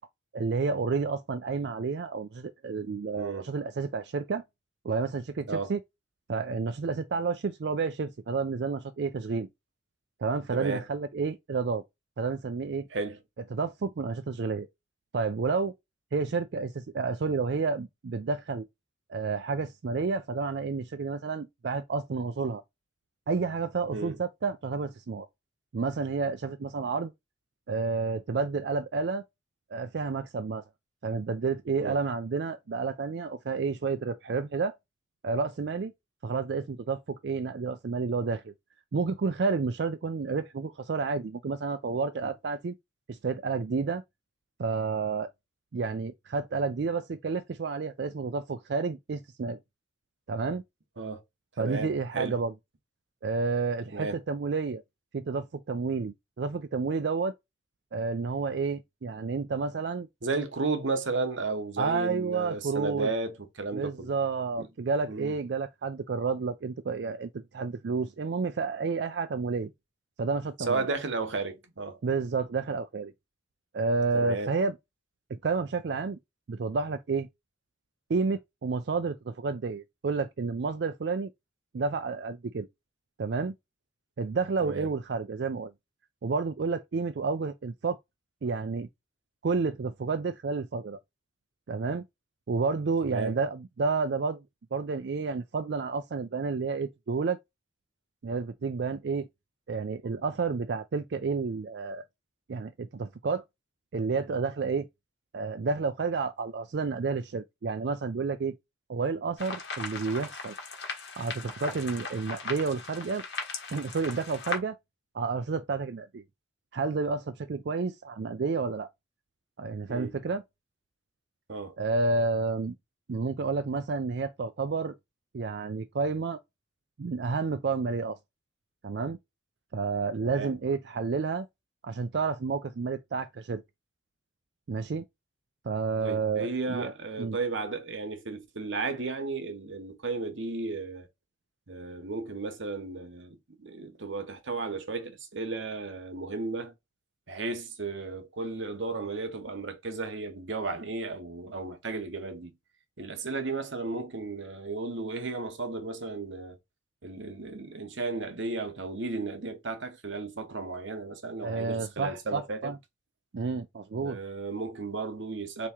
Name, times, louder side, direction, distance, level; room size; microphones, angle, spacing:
voice 1, 0.3-4.4 4.8-5.8 6.3-9.5 10.2-11.8 12.2-12.9 13.5-14.7 15.1-15.7 16.1-18.7 19.1-22.6 23.3-25.3 25.7-27.1 27.7-29.2 29.7-30.6 31.0-34.8 35.2-35.9 36.2-38.5 38.9-42.7 43.1-44.0 44.6-45.3 45.7-49.6 50.3-50.6 51.6-52.5 53.2-54.8 55.1-57.3 57.9-60.1 61.8-63.1 63.7-69.7 70.2-70.8 72.0-73.1 73.7-74.8 75.3-76.2 76.5-77.3 78.1-81.3 81.7-82.7 83.2-83.5 84.2-85.7 86.2-88.0 88.4-88.9 89.4-91.0 91.7-92.0 92.5-94.4 94.7-97.4 98.2-99.3 99.7-102.0 102.5-103.4 103.9-104.9 105.3-108.6 108.9-110.5 111.2-113.2 113.7-114.8 115.1-116.2 116.7-118.9 119.6-120.4 121.8-122.7 123.1-125.0 125.3-126.4 127.0-128.2 128.8-129.2 129.7-131.5 131.8-133.6 134.7-135.0 135.7-136.9 137.2-137.4 161.4-162.8 163.3-164.2, right 4 dB, 65° right, 0.4 m, -30 dB
voice 2, 3.2-3.5 5.5-5.7 10.5-10.8 12.9-13.2 23.9-24.2 31.8-32.0 42.2-42.3 51.0-51.2 51.6-52.4 53.9-54.2 60.2-64.1 64.6-64.7 65.1-65.3 70.7-72.0 74.1-74.6 84.6-84.9 93.0-93.3 119.9-120.1 121.5-121.7 130.2-130.5 136.0-141.1 141.7-146.7 147.3-152.5 153.0-156.6 157.0-162.7 164.0-165.7, right 3 dB, 90° right, 1.0 m, -34 dB
sound 1, 109.4-114.6, left 4 dB, 65° left, 1.4 m, -38 dB
3.5 x 2.9 x 4.4 m
head